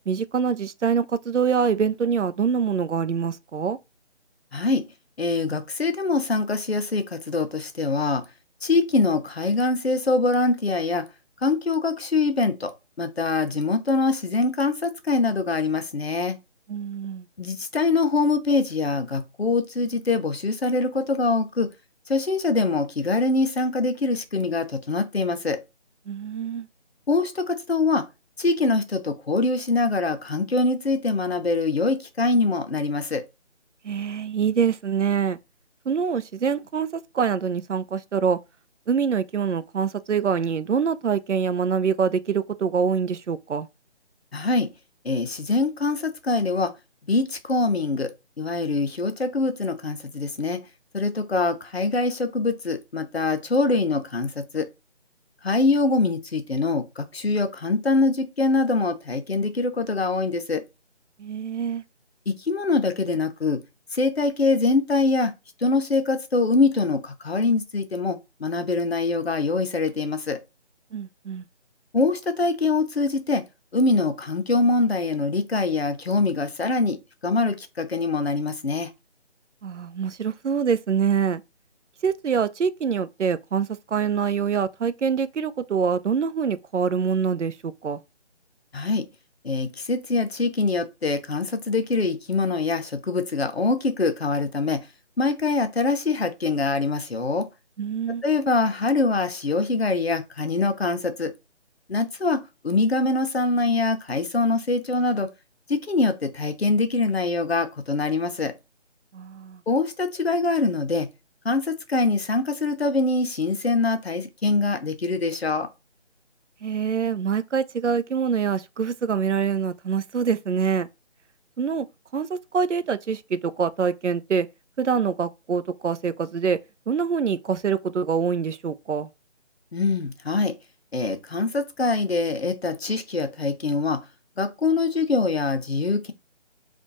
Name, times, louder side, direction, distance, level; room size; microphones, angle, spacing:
voice 1, 0.1-3.8 16.7-17.3 26.1-26.7 33.8-35.4 35.9-36.9 37.1-38.4 38.9-43.7 61.2-61.8 70.9-71.4 79.6-81.4 82.0-88.0 97.8-98.2 109.1-109.6 116.6-120.9 121.6-121.9 122.1-124.5 124.8-126.6 126.9-129.1, right 6 dB, 85° right, 0.6 m, -25 dB
voice 2, 4.5-4.8 5.2-8.2 8.6-11.0 11.4-12.7 13.0-16.4 17.4-21.7 22.1-25.6 27.1-28.0 28.4-33.2 44.3-44.7 45.0-46.7 47.1-48.1 48.4-50.6 50.9-54.7 55.4-60.6 62.3-63.6 63.9-65.3 65.6-70.4 71.9-73.4 73.7-77.0 77.2-78.9 88.7-89.0 89.4-94.8 95.2-97.5 98.2-101.3 101.9-105.3 105.7-108.5 109.7-111.1 111.4-115.7 129.7-130.5 130.9-134.0 134.4-136.1, left 3 dB, 60° left, 0.9 m, -24 dB
3.5 x 2.5 x 4.0 m
figure-of-eight pair, 180°, 35 cm